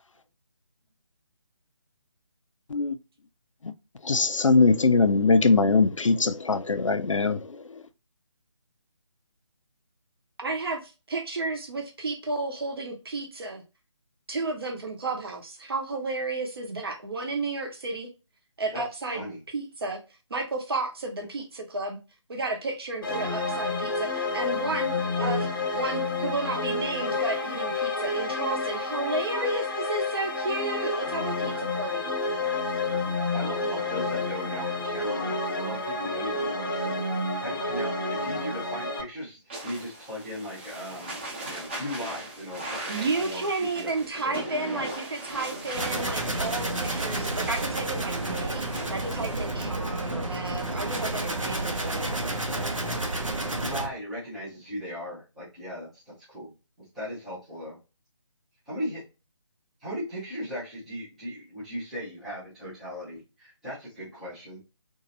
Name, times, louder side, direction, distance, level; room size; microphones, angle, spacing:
voice 1, 4.0-7.8, left 4 dB, 80° left, 0.4 m, -22 dB
voice 2, 10.4-13.6 14.3-18.1 18.6-19.2 19.5-20.0 20.3-22.0 22.3-25.5 25.7-32.1 42.9-53.1, right 3 dB, 50° right, 0.8 m, -32 dB
sound 1, 23.0-39.0, left 3 dB, 45° left, 0.7 m, -29 dB
voice 3, 33.3-37.0 37.4-41.2 41.5-44.9 45.4-45.6 45.9-46.1 53.6-57.8 58.6-59.0 59.8-64.6, equal, ahead, 0.4 m, -38 dB
sound 2, 39.5-49.5, right 1 dB, 20° right, 0.7 m, -39 dB
sound 3, 45.7-53.9, right 2 dB, 85° right, 0.8 m, -30 dB
3.1 x 2.7 x 2.5 m
figure-of-eight pair, 150°, 16 cm